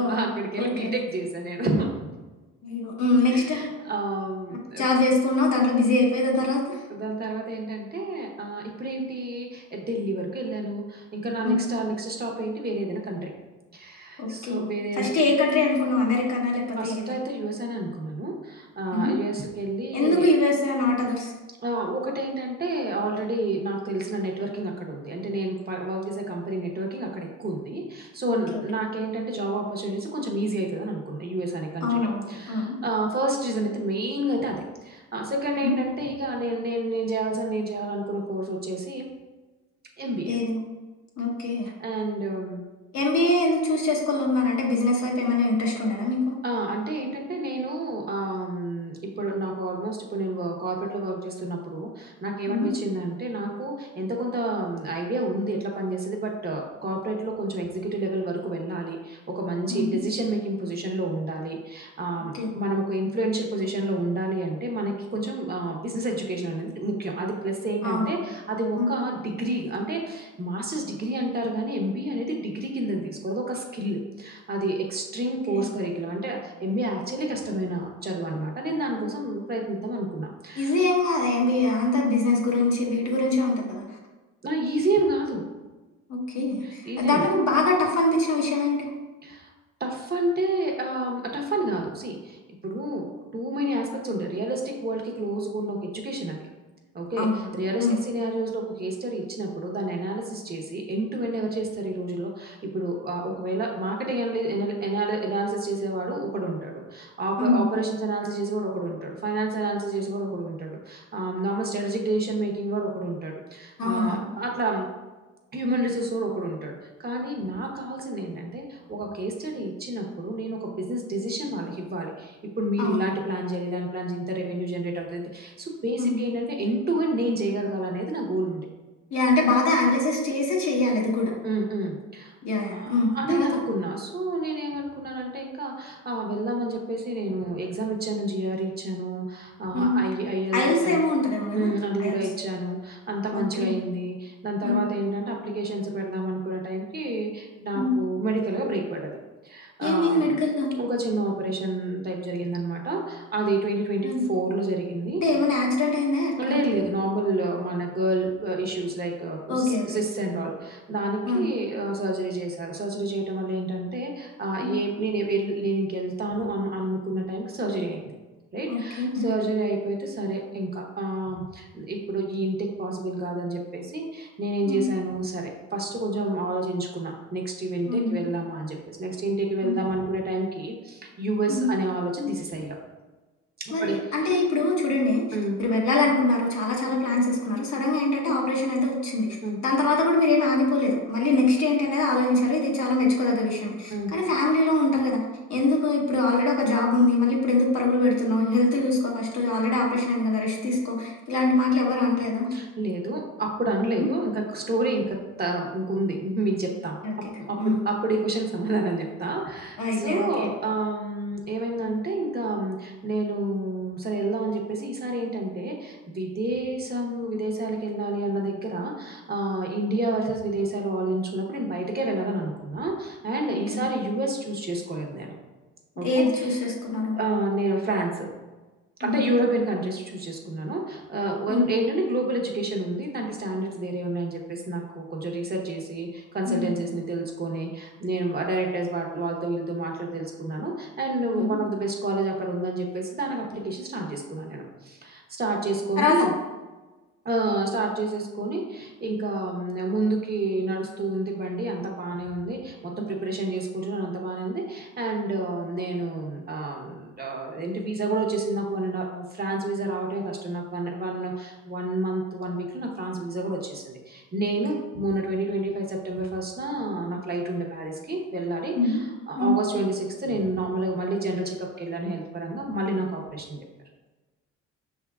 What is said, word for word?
అక్కడికి వెళ్ళి బీటెక్ చేశాను నేను. నెక్స్ట్ చార్జ్ చేసుకున్నావు, దాంట్లో బిజీ అయిపోయిన తర్వాత దాని తర్వాత ఏంటంటే ఇప్పుడేంటి ఢిల్లీ వరకు వెళ్ళాను. ఇంకా నా నెక్స్ట్ నెక్స్ట్ స్టాప్ ఏంటి వేరే ఏదైనా కంట్రీ. సో వేరే ఫస్ట్ ఏ కంట్రీ అనుకున్నావు? అమెరికానా లేకపోతే ఫస్ట్ అయితే యూఎస్ అని అనుకున్నాను. యూఎస్కి వెళ్ళి ఎందుకు యూఎస్ నాట్ అదర్స్? ఒకటేంటంటే ఆల్రెడీ నాకు తెలిసిన నెట్వర్కింగ్ అక్కడ ఉంది. అంటే నేను వర్క్ చేసే కంపెనీ నెట్వర్కింగ్ అక్కడ ఎక్కువ ఉంది. సో నాకేంటంటే జాబ్ ఆపర్చునిటీస్ కొంచెం ఈజీ అవుతుంది అని అనుకున్నాను యూఎస్ అనే కంట్రీలో. ఫస్ట్ రీజన్ అయితే మెయిన్గా అయితే అదే. సెకండ్ ఏంటంటే ఇక నేను నేను నేను చేయాల్సిన నేను చేయాలనుకున్న కోర్స్ వచ్చేసి ఎంబీఏ. ఓకే. అండ్ ఎంబీఏ ఎందుకు చూస్ చేసుకోవాలన్నారంటే బిజినెస్ వైపు ఏమైనా ఇంట్రెస్ట్ ఉండదా మీకు? అంటే ఏంటంటే నేను ఇప్పుడు నాకు ఆల్మోస్ట్ ఇప్పుడు నేను కార్పొరేట్లో వర్క్ చేస్తున్నప్పుడు నాకేమనిపించిందంటే నాకు ఎంత కొంత ఐడియా ఉంది ఎట్లా పనిచేస్తుంది. బట్ కార్పొరేట్లో కొంచెం ఎగ్జిక్యూటివ్ లెవెల్ వరకు వెళ్ళాలి, ఒక మంచి డెసిషన్ మేకింగ్ పొజిషన్లో ఉండాలి, మనం ఒక ఇన్ఫ్లుయెన్షియల్ పొజిషన్లో ఉండాలి అంటే మనకి కొంచెం బిజినెస్ ఎడ్యుకేషన్ అనేది ముఖ్యం. అది ప్లస్ ఏంటంటే అది ఒక డిగ్రీ అంటే మాస్టర్స్ డిగ్రీ అంటారు కానీ ఎంబీఏ అనేది డిగ్రీ కింద తీసుకోదు, ఒక స్కిల్. అది ఎక్స్ట్రీమ్ కోర్స్ కరికులం. అంటే ఎంబీఏ యాక్చువల్లీ కష్టమైన చదువు అనమాట. నేను దానికోసం ప్రయత్నిద్దాం అనుకున్నా. ఈజీ ఏం కాదు ఎంబీఏ, అంతా బిజినెస్ గురించి వీటి గురించి ఉంటుంది కదా. ఈజీ ఏం కాదు. ఓకే. దాంట్లో బాగా టఫ్ అనిపించిన విషయం ఏంటి? టఫ్ అంటే టఫ్ అని కాదు. సి ఇప్పుడు టూ మెనీ ఆస్పెక్ట్స్ ఉంటాయి. రియలిస్టిక్ వరల్డ్కి క్లోజ్గా ఉన్న ఒక ఎడ్యుకేషన్ అది. ఓకే. రియలిస్టిక్ సినారియోస్లో ఒక కేస్ స్టడీ ఇచ్చినప్పుడు దాన్ని అనాలిసిస్ చేసి ఎండ్ టు ఎండ్ ఎవరు చేస్తారు ఈ రోజుల్లో? ఇప్పుడు ఒకవేళ మార్కెటింగ్ అనాలిసిస్ చేసేవాడు ఒకడు ఉంటాడు, ఆపరేషన్స్ అనాలిసిస్ చేసేవాడు ఒకడు ఉంటాడు, ఫైనాన్స్ అనాలిసిస్ చేసేవాడు ఒకడు ఉంటాడు, నార్మల్ స్ట్రాటజిక్ డెసిషన్ మేకింగ్ వాడు ఒకడు ఉంటాడు, అట్లా హ్యూమన్ రిసోర్స్ కూడా ఒకడు ఉంటాడు. కానీ నాకు కావాల్సింది ఏంటంటే ఒక కేస్ స్టడీ ఇచ్చినప్పుడు నేను ఒక బిజినెస్ డెసిషన్ వాళ్ళకి ఇవ్వాలి. ఇప్పుడు మీరు ఇలాంటి ప్లాన్ చేయాలి, ఇలాంటి ప్లాన్ చేసి ఇంత రెవెన్యూ జనరేట్ అవుతుంది. సో బేసిక్ ఏంటంటే ఎండ్ టు ఎండ్ నేను చేయగలగాలి అనేది నా గోల్ ఉంది. యా అంటే బాగా అనాలిసిస్ చేసి చేయాలి అది కూడా. అదే అనుకున్నా. సో నేనేమనుకున్నానంటే ఇంకా వెళ్దామని చెప్పేసి నేను ఎగ్జామ్ ఇచ్చాను, జిఆర్ఈ ఇచ్చాను, అది కూడా ఇచ్చాను, అంత మంచిగా అయింది. దాని తర్వాత ఏంటంటే అప్లికేషన్స్ పెడదాం అనుకున్న టైంకి నాకు మెడికల్గా బ్రేక్ పడ్డది. ఒక చిన్న ఆపరేషన్ టైప్ జరిగిందనమాట. అది ట్వంటీ ట్వంటీ ఫోర్లో జరిగింది. లేదు లేదు నార్మల్ మన girl issues like sys and all, దానికి సర్జరీ చేశారు. సర్జరీ చేయడం వల్ల ఏంటంటే ఏం నేను నేను ఇంకెళ్తాను అని అనుకున్న టైంకి సర్జరీ అయింది. రైట్. సర్జరీ అయిపోతే సరే ఇంకా ఇప్పుడు ఈ ఇంటికి పాసిబుల్ కాదని చెప్పేసి నేనేం చేశాను, సరే ఫస్ట్ కొంచెం ఆలోచించుకున్నా నెక్స్ట్ ఇంటికి వెళ్దామా అని చెప్పేసి. నెక్స్ట్ ఇంటికి వెళ్దాం అనుకునే టైంకి యూఎస్ అనే ఆలోచన తీసేసాయి. అంటే ఇప్పుడు చూడండి, మీరు వెళ్ళాలనుకున్నారు, చాలా చాలా ప్లాన్స్ వేసుకున్నారు, సడన్ గా ఏంటంటే ఆపరేషన్ అయితే వచ్చింది. దాని తర్వాత కూడా మీరు ఏమి ఆగిపోలేదు, మళ్ళీ నెక్స్ట్ ఏంటి అనేది ఆలోచించారు. ఇది చాలా మెచ్చుకోదగ్గ విషయం. కానీ ఫ్యామిలీలో ఉంటాం కదా, ఎందుకు ఇప్పుడు ఆల్రెడీ ఒక జాబ్ ఉంది, మళ్ళీ ఇప్పుడు ఎందుకు పరుగులు పెడుతున్నావు, హెల్త్ చూసుకో, ఫస్ట్ ఆల్రెడీ ఆపరేషన్ అయింది కదా, రెస్ట్ తీసుకో, ఇలాంటి మాటలు ఎవరు అనలేదు? లేదు, అప్పుడు అనలేదు. ఇంకా స్టోరీ ఇంకా ఇంకుంది, మీకు చెప్తా. అప్పుడు అప్పుడు ఈ క్వశ్చన్ సమాధానం చెప్తా. సో ఏమైందంటే ఇంకా నేను సరే వెళ్దాం అని చెప్పేసి ఈసారి ఏంటంటే విదేశం విదేశాలకు వెళ్ళాలి అన్న దగ్గర ఇండియా వర్సెస్ విదేశాలు ఆలోచించుకున్నప్పుడు నేను బయటకే వెళ్ళాలని అనుకున్నా. అండ్ ఈసారి యూఎస్ చూస్ చేసుకోలేదు నేను. ఏది చూస్ చేసుకున్నాను? నేను ఫ్రాన్స్ అంటే యూరోపియన్ కంట్రీస్ చూస్ చేసుకున్నాను. ఏంటంటే గ్లోబల్ ఎడ్యుకేషన్ ఉంది, దానికి స్టాండర్డ్స్ వేరే ఉన్నాయని చెప్పేసి నాకు కొంచెం రీసెర్చ్ చేసి కన్సల్టెన్సీస్ని తెలుసుకొని నేను డైరెక్టర్స్ వాళ్ళతో వీళ్ళతో మాట్లాడి తెలుసుకున్నాను. And one of the best college అక్కడ ఉందని చెప్పేసి దానికి అప్లికేషన్ స్టార్ట్ చేసుకున్నాను. నేను స్టార్ట్ చేసుకొని స్టార్ట్ చేసేసుకొని ఇంకా ముందుకి నడుస్తూ ఉంది బండి, అంత బాగానే ఉంది, మొత్తం ప్రిపరేషన్ చేసుకుంటున్నాను, అంత బాగానే ఉంది. అండ్ నేను ఏంటి వీసా కూడా వచ్చేసింది నాకు. One and half France visa రావడమే కష్టం నాకు. One one one month one వీక్లో నాకు ఫ్రాన్స్ వీసా కూడా వచ్చేసింది. నేను మొన్న ట్వంటీ ట్వంటీ ఫైవ్ సెప్టెంబర్ ఫస్ట్న నా ఫ్లైట్ ఉండే ప్యారిస్కి వెళ్ళాలి. ఆగస్ట్ ట్వంటీ సిక్స్త్ నేను నార్మల్గా మళ్ళీ జనరల్ చెకప్కి వెళ్ళాను హెల్త్ పరంగా. మళ్ళీ నాకు ఆపరేషన్ చెప్పారు.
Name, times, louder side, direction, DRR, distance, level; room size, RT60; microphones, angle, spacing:
voice 1, 0.0-1.9 3.3-4.8 6.9-13.3 13.7-15.1 16.8-20.3 21.6-39.1 40.0-40.4 41.8-42.6 46.4-80.8 84.4-85.5 86.6-87.3 89.2-89.5 89.8-93.0 93.3-96.4 96.9-114.9 115.5-128.7 131.4-132.4 132.7-141.0 141.5-149.2 149.4-150.4 150.7-155.2 156.4-168.1 168.5-182.8 183.7-184.1 185.3-185.6 189.4-189.6 193.9-194.1 202.5-207.0 207.4-225.4 226.0-226.5 227.1-228.3 229.0-246.3 247.2-273.6, right 2 dB, 30° right, 1 dB, 0.8 m, -29 dB
voice 2, 0.6-0.9 2.6-3.6 4.8-6.8 11.4-11.6 14.2-14.7 15.0-17.0 18.9-19.1 19.9-21.3 28.3-28.6 31.8-32.7 35.6-35.7 40.3-40.6 41.2-41.7 42.9-46.3 52.5-52.7 59.7-60.0 62.3-62.5 67.8-68.1 68.8-68.9 75.5-75.6 80.6-83.8 86.1-88.9 97.2-98.0 107.4-107.6 113.8-114.3 122.8-123.0 126.0-126.2 129.1-131.3 132.4-133.5 139.7-140.0 140.5-141.7 142.0-142.1 143.3-143.7 144.6-144.8 147.7-147.9 149.8-150.7 154.0-154.2 155.2-156.6 159.5-159.9 161.2-161.4 168.7-169.3 174.7-174.8 177.9-178.2 179.6-179.8 181.5-181.7 183.7-185.2 185.6-189.3 189.6-195.2 195.5-202.5 204.0-204.1 207.0-207.1 207.6-207.8 209.8-210.5 223.7-223.9 226.0-227.2 229.0-229.3 231.5-231.7 236.4-236.7 241.3-241.5 246.0-246.3 268.8-269.0 269.4-269.6, left 2 dB, 65° left, -1 dB, 1.1 m, -23 dB
5.6 x 3.6 x 2.3 m, 1.2 s
cardioid pair, 90°, 30 cm